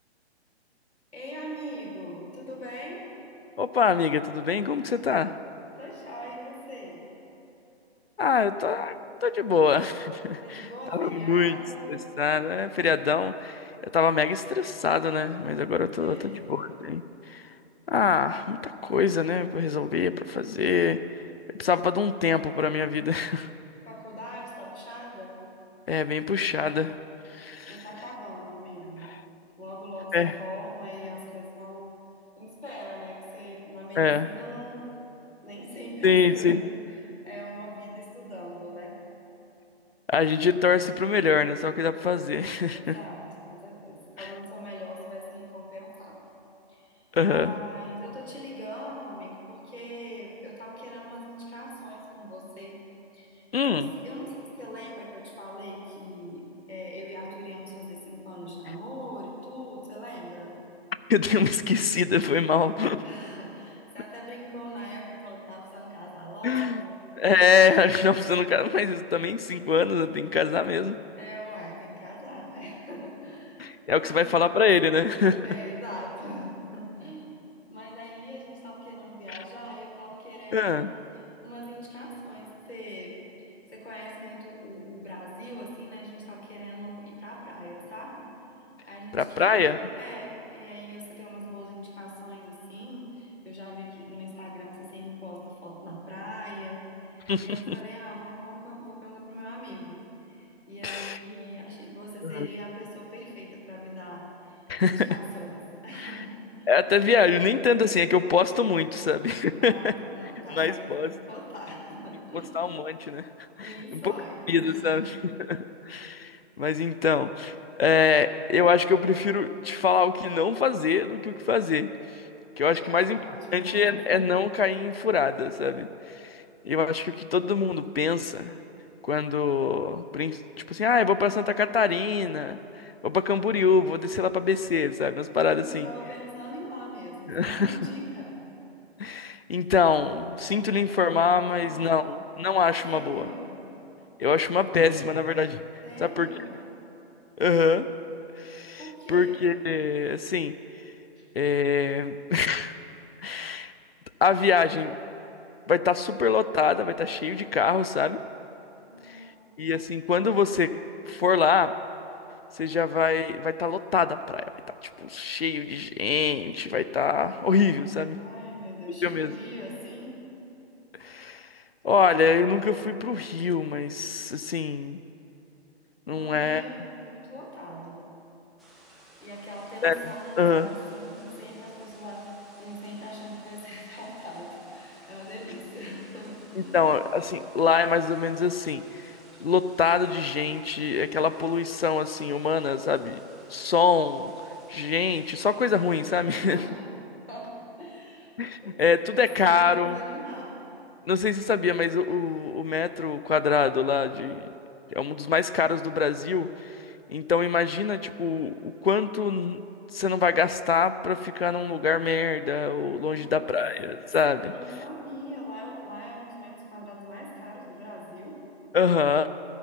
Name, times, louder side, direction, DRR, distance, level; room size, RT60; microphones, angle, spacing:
voice 1, 1.1-3.0 5.7-7.0 10.4-12.1 15.7-16.4 23.9-25.4 27.7-29.1 29.6-31.9 32.4-34.8 35.4-39.0 42.7-43.2 43.5-46.2 46.7-52.8 53.1-60.6 63.0-67.0 71.1-74.5 75.4-77.4 77.7-80.9 81.4-88.3 88.9-106.7 109.6-112.6 113.6-115.0 122.6-124.0 135.4-138.3 141.5-142.2 142.8-143.5 145.8-146.6 148.8-149.4 151.1-151.2 158.9-159.5 168.1-170.2 176.1-178.0 179.2-186.9 196.3-196.9 197.3-197.5 197.8-198.3 198.6-198.8 199.1-200.5 212.9-213.5 214.4-218.4, equal, 80° left, -3 dB, 3.4 m, -41 dB
voice 2, 3.6-5.4 8.2-11.6 11.9-17.4 17.9-21.0 21.6-23.5 25.9-27.0 27.3-27.8 29.1-29.2 30.1-30.3 34.0-34.3 36.0-36.7 40.1-43.0 44.2-44.3 47.1-47.6 53.5-53.9 61.1-63.0 66.4-66.8 67.2-71.0 73.6-75.5 79.3-79.4 80.5-80.9 89.1-89.8 97.3-97.8 100.8-101.2 102.2-102.5 104.7-105.1 106.0-106.2 106.7-109.9 110.5-111.1 112.5-113.3 113.6-114.1 114.5-115.2 115.5-116.3 116.6-117.5 117.8-121.9 122.6-123.2 123.5-125.9 126.1-126.4 126.6-128.5 129.0-130.4 130.7-132.6 133.0-135.9 137.3-137.8 139.0-143.3 144.2-145.6 146.0-146.3 147.4-147.9 148.4-148.8 149.1-150.5 151.4-152.8 153.2-153.7 154.2-155.0 155.7-158.2 159.1-159.2 159.6-160.7 161.1-161.7 162.6-164.4 165.0-168.2 169.0-169.3 171.0-171.5 171.8-175.0 176.1-176.6 179.8-180.7 186.6-189.1 189.4-193.2 193.5-194.3 194.7-196.6 198.4-200.0 201.1-204.5 204.9-206.8 207.1-209.6 209.9-214.5 218.7-219.3, left 6 dB, 60° left, 14 dB, 0.5 m, -24 dB
sound 1, 178.6-196.2, right 1 dB, ahead, 0.3 m, -55 dB
13.5 x 5.5 x 9.2 m, 2.9 s
figure-of-eight pair, 135°, 33 cm